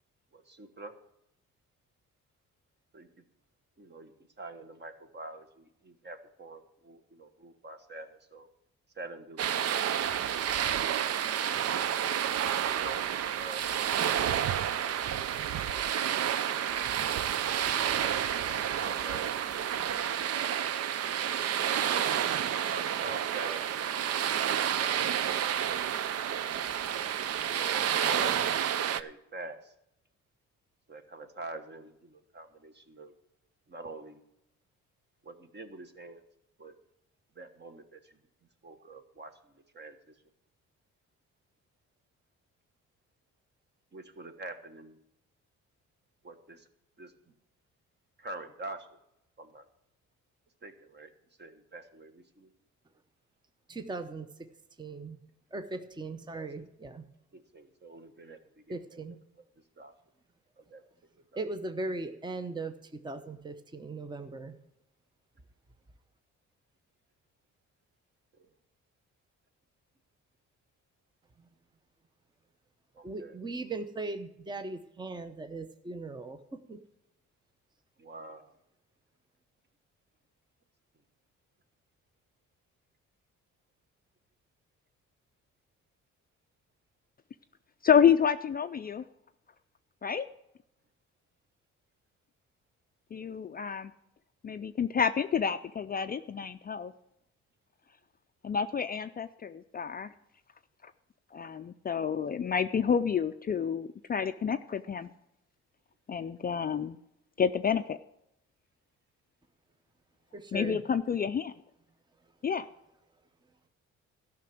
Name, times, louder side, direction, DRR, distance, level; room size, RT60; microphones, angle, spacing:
voice 1, 0.3-0.9 2.9-3.1 3.8-8.5 8.9-9.9 11.8-14.4 16.2-16.8 17.7-18.1 18.4-19.7 21.9-22.2 22.5-24.0 24.3-25.2 27.5-28.4 28.9-29.7 30.9-33.1 33.7-34.2 35.2-36.2 36.6-36.7 37.3-38.2 38.6-40.1 43.9-45.0 46.2-46.7 47.0-47.1 48.2-49.0 49.4-49.7 50.6-51.1 51.4-52.5 56.3-56.5 56.8-56.9 57.3-59.2 59.8-59.9 60.6-60.8 61.2-61.4 68.3-68.5 73.0-73.4 78.0-78.5, right 2 dB, 35° right, 7 dB, 1.4 m, -46 dB
sound 1, 9.4-29.0, right 9 dB, 55° right, 0.6 m, -30 dB
voice 2, 53.7-54.5 54.8-55.2 55.5-57.1 58.7-59.2 61.4-64.6 71.4-71.5 73.0-76.4 76.7-76.8 110.3-110.8, right 3 dB, 15° right, 9 dB, 0.8 m, -39 dB
voice 3, 87.8-89.0 90.0-90.3 93.1-93.9 94.4-96.9 98.4-100.1 101.3-105.1 106.1-107.0 107.4-108.0 110.5-111.5 112.4-112.7, left 7 dB, 30° left, 10 dB, 0.4 m, -29 dB
13.0 x 5.9 x 7.7 m, 0.83 s
cardioid pair, 90°, 30 cm